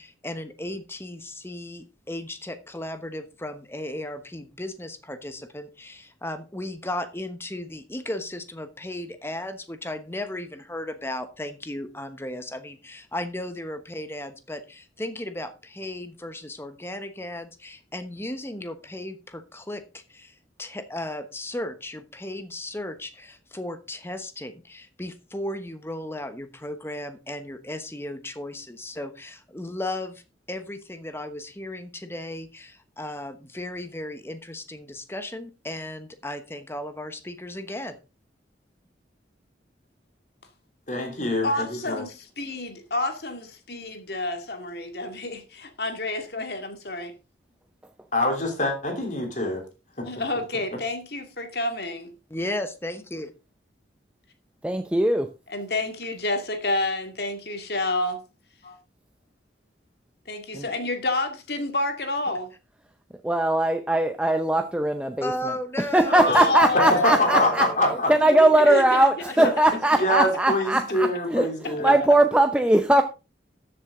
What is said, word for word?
and an A T C Age Tech Collaborative from A A R P business participant. Um, we got into the ecosystem of paid ads, which I'd never even heard about. Thank you, Andreas. I mean, I know there are paid ads, but thinking about paid versus organic ads and using your paid per click uh, search, your paid search for testing before you roll out your program and your S E O choices. So love everything that I was hearing today. Uh, very, very interesting discussion, and I thank all of our speakers again. Thank you. Awesome Thank you, speed, awesome speed uh, summary, Debbie. Andreas, go ahead. I'm sorry. I was just thanking you too. Okay, thank you for coming. Yes, thank you. Thank you. And thank you, Jessica, and thank you, Shell. Thank you. So, and your dogs didn't bark at all. Well, I, I, I locked her in a basement. Oh, no. Can I go let her out? Yes, please do. Please do. My poor puppy.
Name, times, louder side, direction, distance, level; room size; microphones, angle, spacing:
voice 1, 0.0-30.2 30.5-38.0 52.3-53.3 65.2-68.0 69.2-69.3, left 1 dB, 15° left, 1.1 m, -35 dB
voice 2, 40.9-42.0 43.7-43.9 48.1-49.6 50.0-50.1 50.7-50.8 58.6-58.7 67.0-68.1 69.4-69.5 70.0-72.0, left 1 dB, 45° left, 3.4 m, -25 dB
voice 3, 41.4-47.1 50.1-52.1 55.5-58.2 60.3-62.5 66.1-67.3 68.2-69.1 72.0-72.1, left 2 dB, 60° left, 2.2 m, -28 dB
voice 4, 54.6-55.3 60.5-60.7 63.2-65.5 65.9-67.7 68.1-73.0, right 1 dB, 5° right, 0.6 m, -20 dB
13.5 x 7.7 x 3.8 m
head